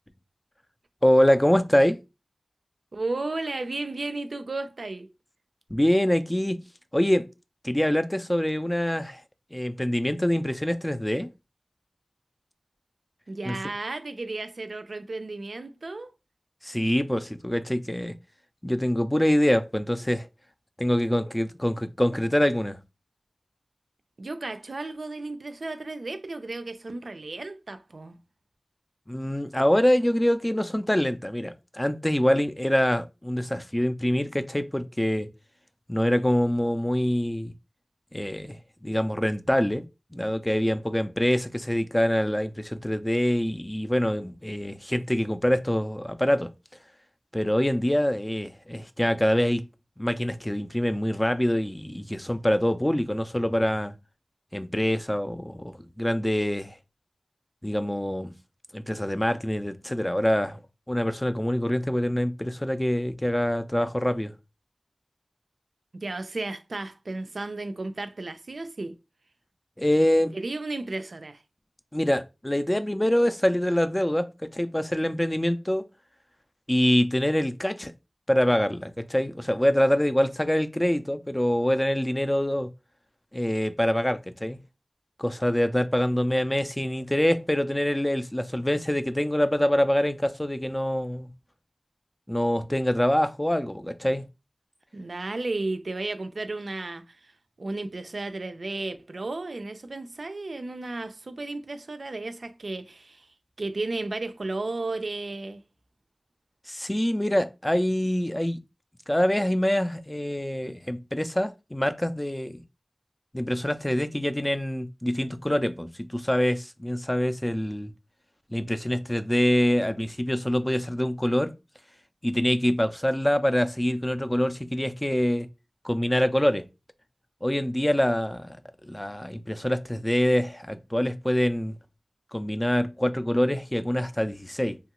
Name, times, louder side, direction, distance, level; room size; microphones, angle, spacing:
voice 1, 1.0-2.0 5.7-6.6 6.9-7.3 7.6-9.2 9.5-11.3 13.5-13.6 16.6-18.1 18.6-20.3 20.8-22.8 29.1-35.3 35.9-37.5 38.1-38.6 38.8-39.8 40.1-46.5 47.3-49.7 50.0-53.9 54.5-56.8 57.6-58.3 58.7-60.6 60.9-64.3 69.8-70.3 71.9-75.9 76.7-77.9 78.3-82.7 83.3-84.6 85.2-91.3 92.3-94.3 106.7-108.6 109.1-112.6 113.3-117.9 118.5-121.5 122.2-125.5 125.8-126.7 127.4-128.6 128.8-131.8 132.3-134.8, equal, 20° left, 0.3 m, -25 dB
voice 2, 2.9-5.1 13.3-16.1 24.2-28.2 66.0-68.9 70.3-71.4 94.9-97.3 97.6-103.3 103.6-105.6, right 2 dB, 85° right, 0.4 m, -33 dB
2.9 x 2.3 x 2.9 m
wide cardioid pair, 45°, 0 cm